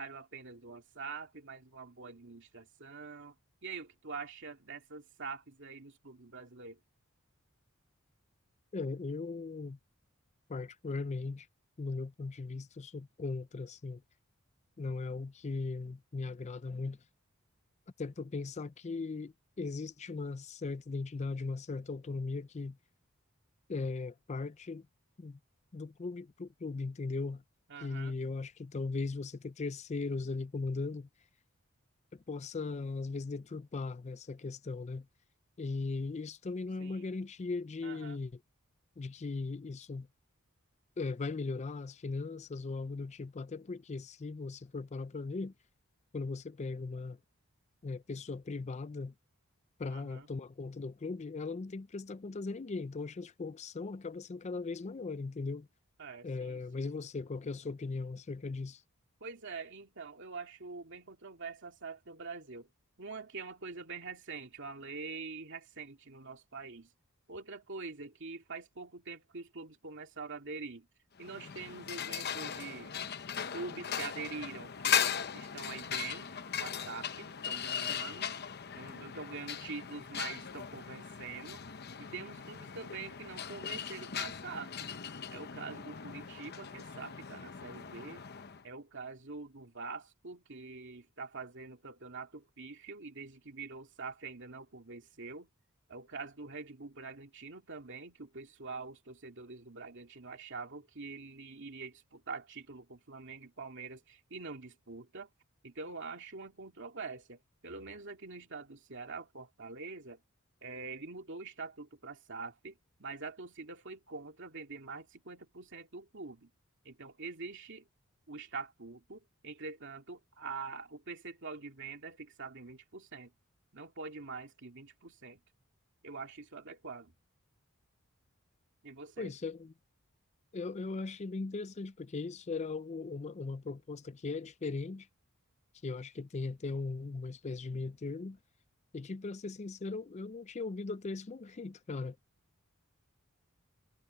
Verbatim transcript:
apenas de uma S A F, mas uma boa administração. E aí, o que tu acha dessas S A Fs aí nos clubes brasileiros? É, eu, particularmente, no meu ponto de vista, eu sou contra, assim. Não é o que me agrada muito. Até por pensar que existe uma certa identidade, uma certa autonomia que é parte do clube para o clube, entendeu? Aham, E eu acho que talvez você ter terceiros ali comandando possa, às vezes, deturpar essa questão, né? E isso também não é uma sim, garantia aham, de, de que isso é, vai melhorar as finanças ou algo do tipo. Até porque, se você for parar para ver, quando você pega uma é, pessoa privada para aham. tomar conta do clube, ela não tem que prestar contas a ninguém. Então, a chance de corrupção acaba sendo cada vez maior, entendeu? É, sim, É, mas e sim. você, qual que é a sua opinião acerca disso? Pois é, então, eu acho bem controversa a S A F no Brasil. Uma que é uma coisa bem recente, uma lei recente no nosso país. Outra coisa que faz pouco tempo que os clubes começaram a aderir. E nós temos exemplos de clubes que aderiram e estão aí bem com a S A F, estão ganhando, não estão ganhando títulos, mas estão convencendo. E temos clubes também que não convenceram com a S A F. É o caso do Curitiba, que a S A F está na Série B. É o caso do Vasco, que está fazendo campeonato pífio e desde que virou S A F ainda não convenceu. É o caso do Red Bull Bragantino também, que o pessoal, os torcedores do Bragantino achavam que ele iria disputar título com Flamengo e Palmeiras e não disputa. Então eu acho uma controvérsia. Pelo menos aqui no estado do Ceará, o Fortaleza, eh, ele mudou o estatuto para S A F, mas a torcida foi contra vender mais de cinquenta por cento do clube. Então, existe o estatuto, entretanto, a, o percentual de venda é fixado em vinte por cento. Não pode mais que vinte por cento. Eu acho isso adequado. E Pô, você? isso é, eu, eu achei bem interessante, porque isso era algo, uma, uma proposta que é diferente, que eu acho que tem até um, uma espécie de meio termo, e que, para ser sincero, eu não tinha ouvido até esse momento, cara.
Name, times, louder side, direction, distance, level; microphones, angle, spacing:
voice 1, 0.0-3.3 3.6-6.8 27.7-28.2 36.8-37.1 37.8-38.2 49.9-50.3 56.0-56.9 59.2-62.7 63.0-66.9 67.3-70.9 71.2-72.9 73.5-76.3 76.6-78.4 78.7-81.6 82.0-84.9 85.3-88.2 88.6-95.5 95.9-105.3 105.6-110.2 110.6-116.5 116.8-117.9 118.3-123.3 123.7-125.4 126.0-127.1 128.8-129.3, right 4 dB, 60° right, 2.6 m, -45 dB
voice 2, 8.7-9.8 10.5-11.5 11.8-14.0 14.8-17.0 18.0-22.8 23.7-24.9 25.2-25.4 25.7-27.4 27.8-31.1 32.1-35.1 35.6-38.3 39.0-40.1 41.0-45.5 46.1-47.2 47.8-49.1 49.8-55.7 56.2-58.8 129.2-129.7 130.5-135.1 135.8-138.4 138.9-142.2, left 3 dB, 30° left, 0.4 m, -38 dB
sound 1, 71.2-88.6, left 8 dB, 50° left, 0.9 m, -38 dB
head